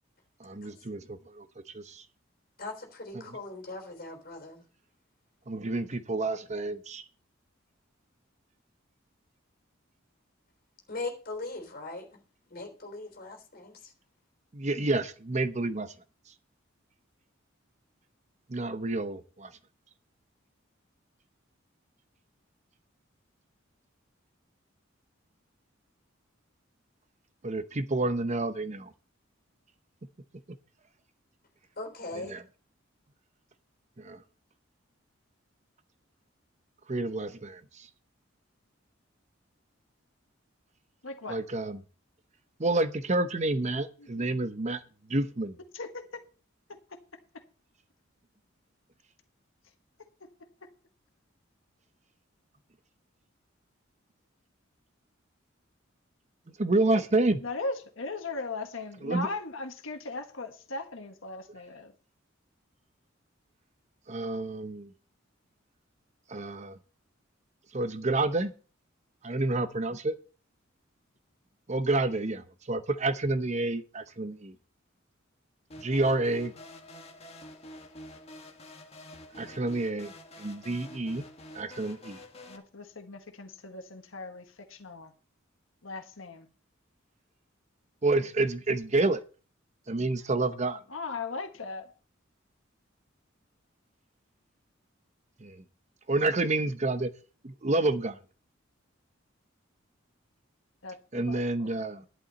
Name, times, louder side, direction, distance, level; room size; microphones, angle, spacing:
voice 1, 0.4-2.0 3.2-3.4 5.5-7.0 14.5-15.9 18.5-19.5 27.4-28.9 32.1-32.4 34.0-34.2 36.9-37.9 41.3-41.8 42.6-44.8 45.1-45.5 56.6-57.4 59.0-59.3 64.1-64.9 66.3-66.8 67.7-68.5 69.2-70.1 71.7-74.5 75.8-76.5 79.3-80.1 80.4-81.2 81.5-82.2 88.0-89.2 89.9-90.8 95.4-95.6 96.1-97.1 97.4-98.2 101.1-102.1, right 2 dB, 35° right, 0.8 m, -29 dB
voice 2, 2.6-4.6 10.9-12.0 12.5-13.9 31.8-32.3, left 2 dB, 50° left, 3.6 m, -39 dB
voice 3, 41.0-41.4 44.0-44.3 45.7-46.1 46.7-47.0 50.2-50.3 50.6-50.7 57.4-61.9 82.5-85.1 85.8-86.5 90.9-91.9 100.8-101.8, left 3 dB, 80° left, 1.5 m, -38 dB
sound 1, 75.7-82.6, left 1 dB, 30° left, 1.7 m, -48 dB
11.5 x 11.0 x 4.2 m
head